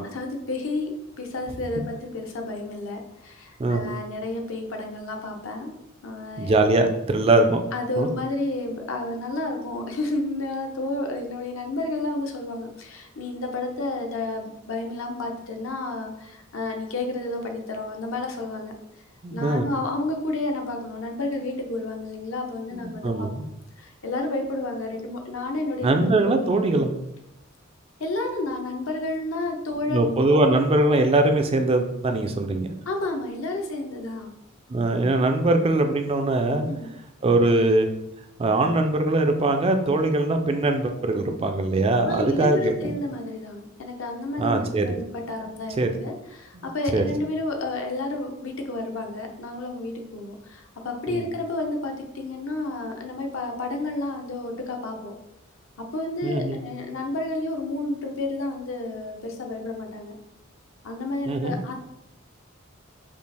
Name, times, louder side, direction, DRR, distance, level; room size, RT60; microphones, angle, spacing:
voice 1, 0.1-5.7 6.0-6.6 7.7-18.7 19.3-23.3 23.8-26.3 28.0-30.5 32.9-34.3 36.7-36.9 42.0-55.1 55.9-60.2 60.8-61.7, left 2 dB, 65° left, 3 dB, 0.7 m, -31 dB
voice 2, 6.4-7.6 8.0-8.1 19.2-19.6 22.7-23.5 25.8-26.9 29.9-32.7 34.7-36.7 37.2-37.9 38.4-43.0 44.4-44.9 45.8-45.9 46.5-46.6 46.9-47.0 51.1-51.2 56.2-56.6 61.3-61.6, right 2 dB, 30° right, 6 dB, 0.3 m, -22 dB
5.2 x 2.4 x 3.3 m, 0.84 s
head